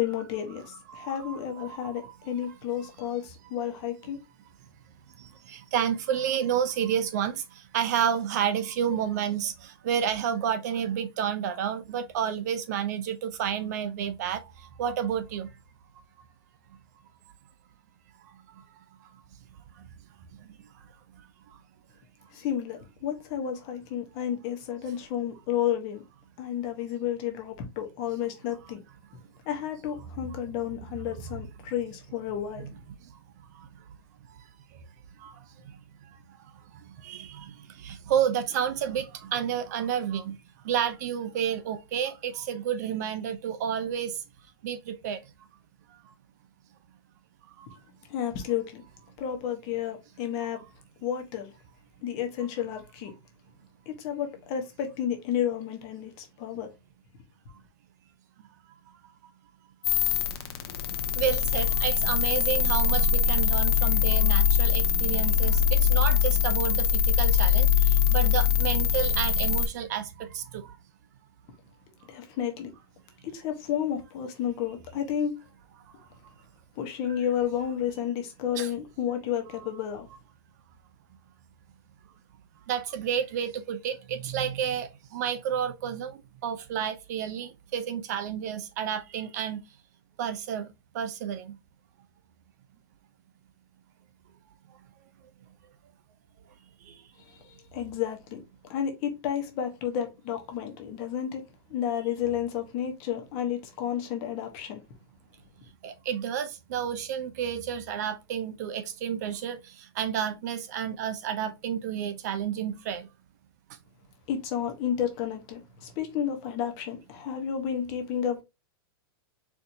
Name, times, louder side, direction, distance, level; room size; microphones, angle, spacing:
voice 1, 0.0-4.2 22.3-26.0 26.4-28.8 29.5-32.7 48.1-48.8 49.2-50.6 51.0-51.5 52.0-53.1 53.9-56.7 72.1-72.7 73.2-75.3 76.8-80.1 97.3-97.4 97.7-98.4 98.7-101.4 101.7-104.8 114.3-118.4, left 9 dB, 30° left, 0.9 m, -31 dB
voice 2, 0.9-2.1 5.5-7.4 7.7-14.4 14.8-15.5 31.3-31.4 35.2-35.3 37.0-37.5 37.8-40.4 40.6-44.1 44.6-45.2 47.6-47.7 50.5-50.6 61.1-70.7 77.1-77.2 78.6-78.7 82.7-89.6 90.2-90.7 90.9-91.5 105.8-109.6 110.0-113.1, right 8 dB, 45° right, 0.4 m, -30 dB
sound 1, 59.8-69.7, left 7 dB, 90° left, 0.7 m, -23 dB
4.4 x 2.5 x 2.6 m
supercardioid pair, 170°, 13 cm